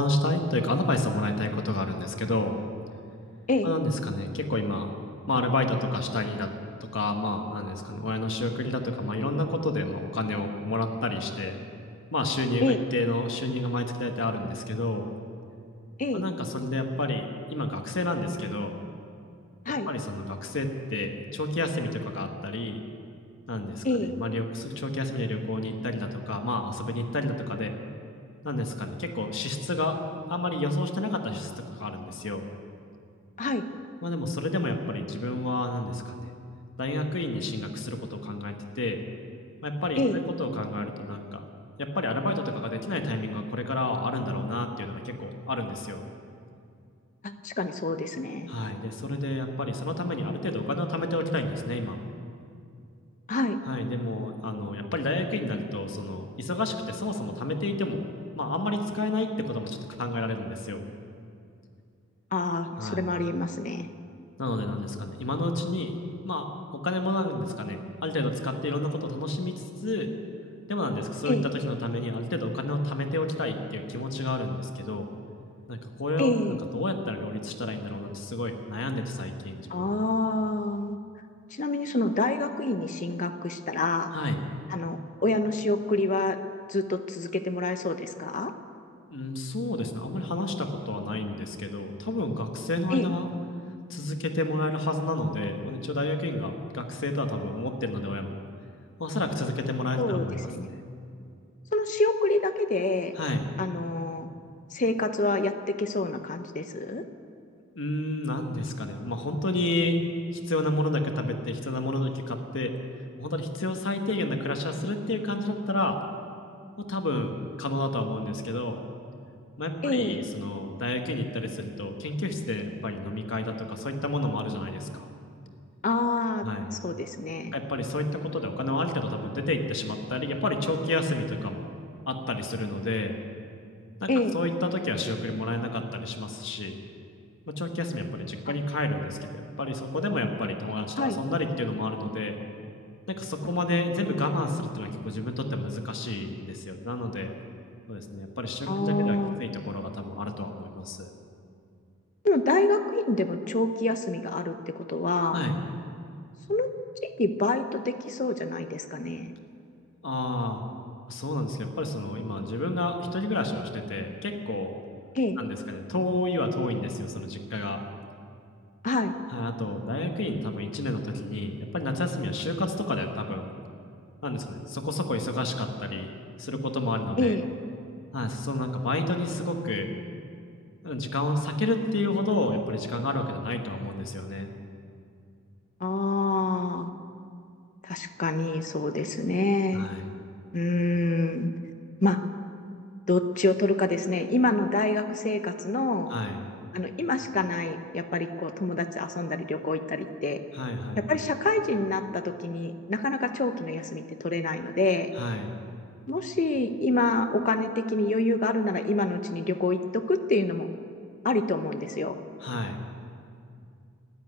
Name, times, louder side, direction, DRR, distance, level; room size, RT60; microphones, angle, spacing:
voice 1, 0.0-2.6 3.6-4.9 5.3-6.5 6.9-11.6 12.1-15.1 16.1-18.7 19.9-22.8 23.5-23.8 24.1-27.7 28.4-30.0 30.3-32.4 34.0-36.3 36.8-39.0 39.6-40.0 40.4-41.4 41.8-46.0 48.5-52.0 53.7-58.0 58.3-60.8 62.8-63.1 64.4-65.9 66.2-66.5 66.7-69.5 69.8-70.1 70.7-71.4 71.6-75.1 75.7-76.3 76.7-79.9 84.1-84.4 89.1-93.3 93.9-98.4 99.0-100.7 103.2-103.5 107.7-110.0 110.3-112.7 113.2-116.0 116.9-118.8 119.6-125.1 126.4-126.7 127.5-131.7 132.1-133.1 134.0-136.8 137.5-142.4 143.1-147.3 147.9-151.1 155.3-155.6 160.0-160.6 161.1-164.8 165.4-167.8 169.3-173.5 174.2-176.1 176.4-177.4 178.1-179.9 180.8-184.5 189.7-190.0 196.1-196.4 200.5-201.0 205.1-205.5 212.4-212.8, left 2 dB, 65° left, 5 dB, 1.3 m, -30 dB
voice 2, 23.8-24.1 33.4-33.6 40.0-40.2 47.2-48.5 53.3-53.6 62.3-63.9 71.3-71.4 76.2-76.6 79.7-81.0 81.6-84.1 84.7-86.4 86.7-88.5 92.9-93.1 100.0-100.7 101.7-103.1 103.6-104.3 104.7-107.0 119.8-120.2 125.8-126.4 126.8-127.5 134.1-134.3 141.0-141.2 148.7-149.3 152.2-155.4 156.5-156.7 157.2-159.3 165.1-165.4 168.8-169.1 177.2-177.4 185.8-186.9 187.8-189.9 190.5-191.5 192.0-192.2 193.1-196.1 196.7-200.4 201.1-205.1 206.1-210.7 211.2-212.2, left 2 dB, 40° left, 9 dB, 0.7 m, -27 dB
13.0 x 10.0 x 9.5 m, 2.4 s
head